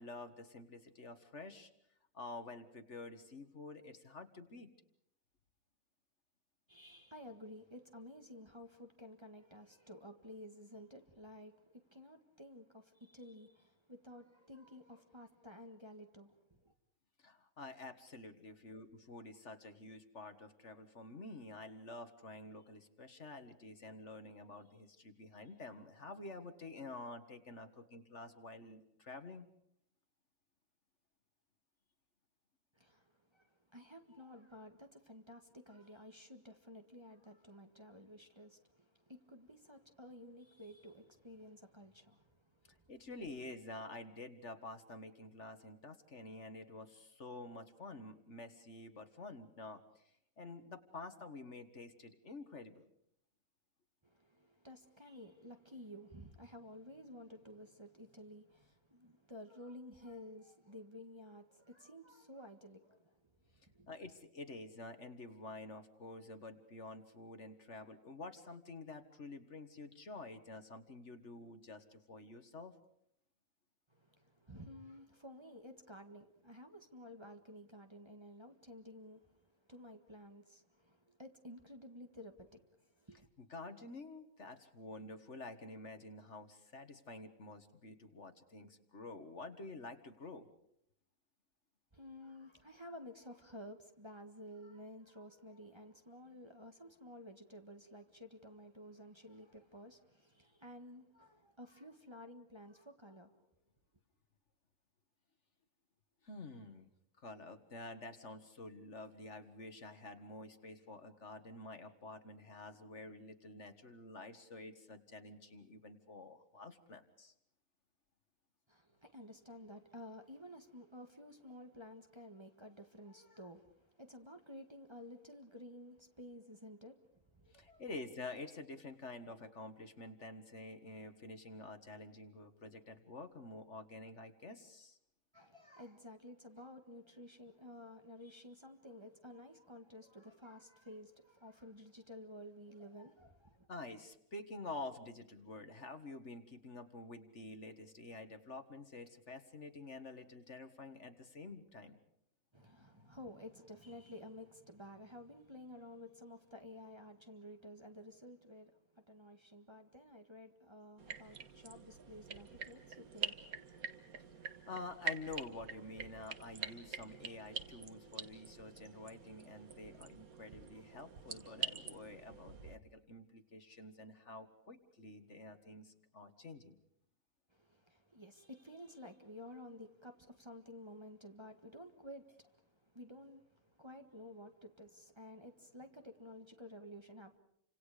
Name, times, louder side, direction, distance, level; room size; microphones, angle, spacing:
voice 1, 0.0-1.7 2.1-4.7 17.2-29.5 42.9-50.1 50.4-52.8 63.9-72.7 83.4-90.5 106.2-106.9 107.2-117.3 127.5-135.0 143.7-152.0 164.7-176.8, left 2 dB, 55° left, 2.0 m, -49 dB
voice 2, 6.7-16.7 32.7-42.9 54.0-63.9 73.9-83.3 91.9-103.4 118.7-127.9 135.3-143.7 152.5-163.5 177.5-187.4, left 1 dB, 20° right, 1.7 m, -53 dB
sound 1, 161.0-172.7, right 5 dB, 80° right, 1.9 m, -45 dB
30.0 x 26.0 x 5.0 m
omnidirectional pair, 1.5 m